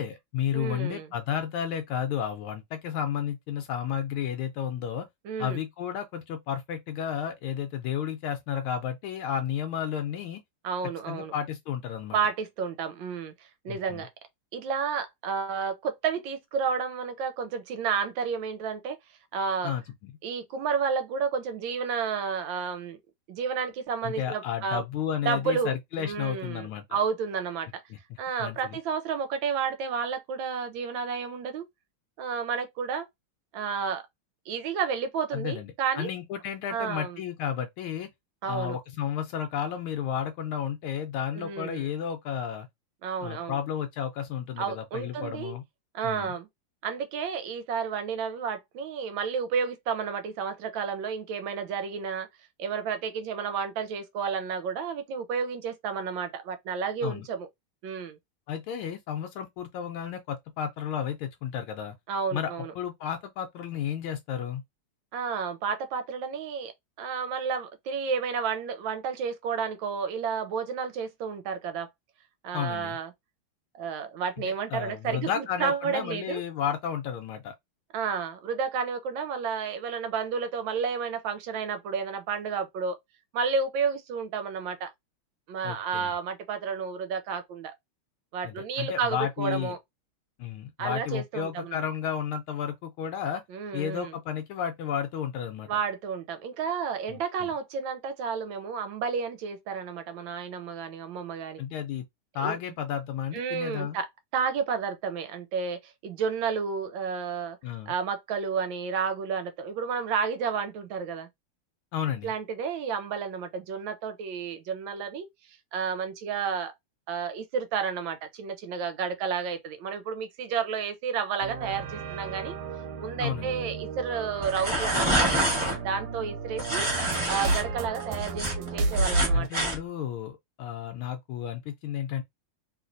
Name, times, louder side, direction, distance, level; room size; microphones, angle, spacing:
voice 1, 0.0-5.1 5.4-10.4 11.1-12.2 13.7-14.0 19.6-20.1 24.0-26.8 27.9-28.8 35.3-38.1 38.4-42.7 43.2-45.6 46.0-46.3 57.0-57.2 58.5-61.9 62.3-64.6 72.5-73.0 74.4-77.5 85.6-86.1 88.4-89.7 90.4-93.4 93.7-95.8 97.1-97.5 101.6-102.0 102.3-104.0 107.6-107.9 111.9-112.3 123.2-123.5 129.3-132.2, left 9 dB, 80° left, 1.4 m, -32 dB
voice 2, 0.5-1.1 5.2-5.6 10.6-11.3 12.1-14.1 14.5-19.0 19.3-19.7 20.2-23.0 23.3-24.8 25.2-27.8 28.2-31.7 32.2-33.1 33.5-34.0 34.5-36.1 36.7-37.2 38.4-38.8 41.4-41.9 43.0-43.6 44.6-45.6 45.9-46.5 46.8-52.3 52.6-57.5 57.8-58.2 62.1-62.7 65.1-66.7 67.0-71.9 72.4-73.1 73.8-76.4 77.9-83.0 83.3-84.9 85.5-87.7 88.3-89.8 90.8-91.9 93.5-94.1 95.7-101.6 102.4-102.6 103.3-107.6 107.9-111.3 112.2-116.7 117.1-122.6 123.0-125.3 125.8-126.9 127.3-129.5, right 6 dB, 70° right, 1.3 m, -31 dB
sound 1, 121.4-129.5, right 3 dB, 85° right, 1.5 m, -32 dB
sound 2, 124.4-125.8 126.6-127.6 128.0-129.8, right 1 dB, 15° right, 1.1 m, -27 dB
3.1 x 3.1 x 2.5 m
omnidirectional pair, 2.3 m